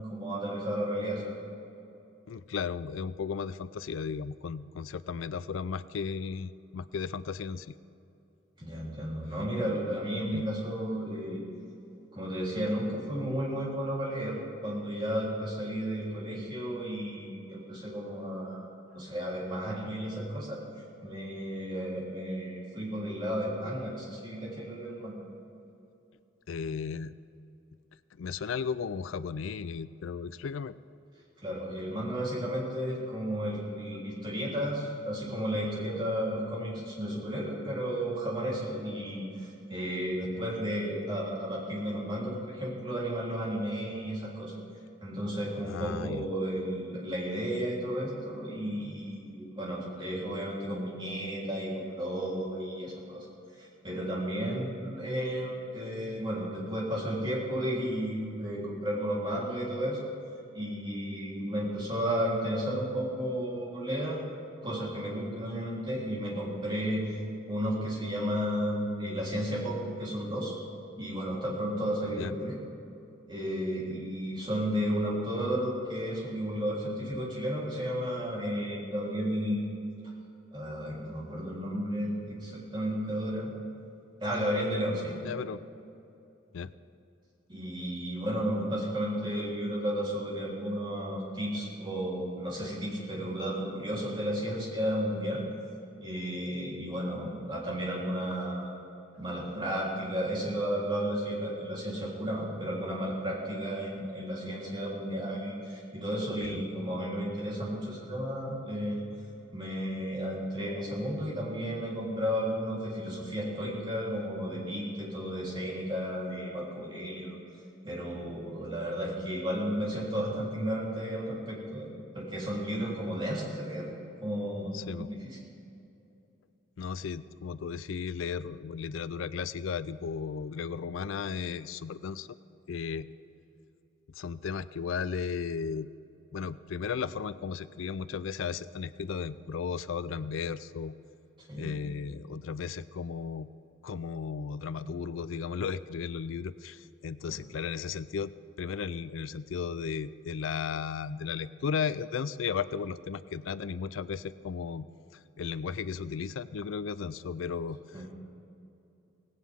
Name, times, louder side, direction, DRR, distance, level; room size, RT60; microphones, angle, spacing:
voice 1, 0.1-1.3 8.6-11.4 12.1-18.6 18.9-20.6 21.0-25.2 31.4-44.5 45.0-53.3 53.6-60.1 60.5-64.2 64.6-67.2 67.5-70.5 70.9-72.6 73.3-79.7 80.5-83.5 84.2-85.2 87.5-95.4 96.0-98.7 99.2-109.0 109.5-117.3 117.8-123.9 124.2-125.4 141.5-141.7 157.9-158.0, equal, 25° right, -5 dB, 3.4 m, -33 dB
voice 2, 2.3-7.7 10.3-10.5 26.5-27.2 28.1-30.8 45.7-46.2 72.2-72.4 85.2-85.6 86.5-86.7 106.4-106.6 124.7-125.1 126.8-132.3 132.7-133.1 134.2-135.9 136.3-140.9 141.6-143.5 143.8-148.3 148.6-154.9 155.4-158.2, left 6 dB, 90° left, 16 dB, 0.4 m, -35 dB
17.5 x 16.5 x 3.6 m, 2.7 s
head